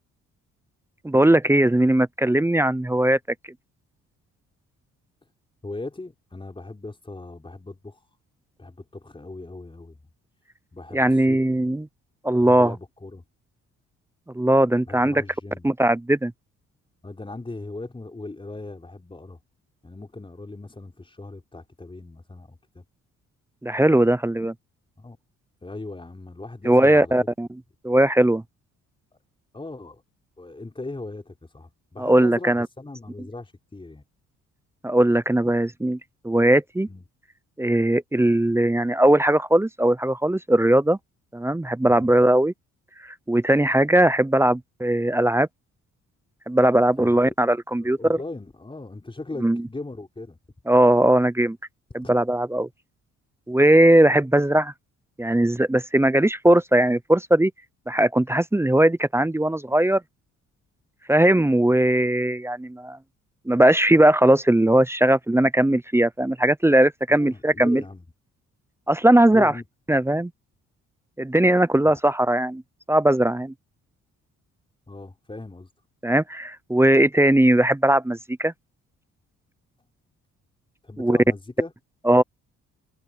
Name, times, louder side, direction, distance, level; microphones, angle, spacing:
voice 1, 1.0-3.2 10.9-11.9 12.2-12.7 14.3-15.2 15.6-16.3 23.6-24.5 26.6-27.5 27.8-28.4 32.0-32.7 34.8-36.0 36.2-36.9 37.6-41.0 41.3-42.5 43.0-45.5 46.5-48.2 49.4-49.6 50.7-51.6 51.9-52.7 53.5-54.7 55.2-57.5 57.9-60.0 61.1-63.0 63.5-67.8 68.9-69.5 69.9-70.3 71.2-72.6 72.9-73.5 76.0-78.5 81.0-81.2 82.0-82.2, right 1 dB, 10° right, 0.8 m, -19 dB
voice 2, 5.6-8.1 8.6-10.0 10.7-11.4 12.4-13.2 14.9-15.7 17.0-19.4 19.8-22.8 25.0-25.2 25.6-27.1 29.1-29.2 29.5-30.0 30.4-34.0 36.9-37.0 41.8-42.1 47.0-47.3 47.8-50.4 67.1-68.1 69.3-69.6 71.9-72.0 74.9-75.7 80.8-81.7, left 2 dB, 15° left, 4.5 m, -38 dB
cardioid pair, 90°, 30 cm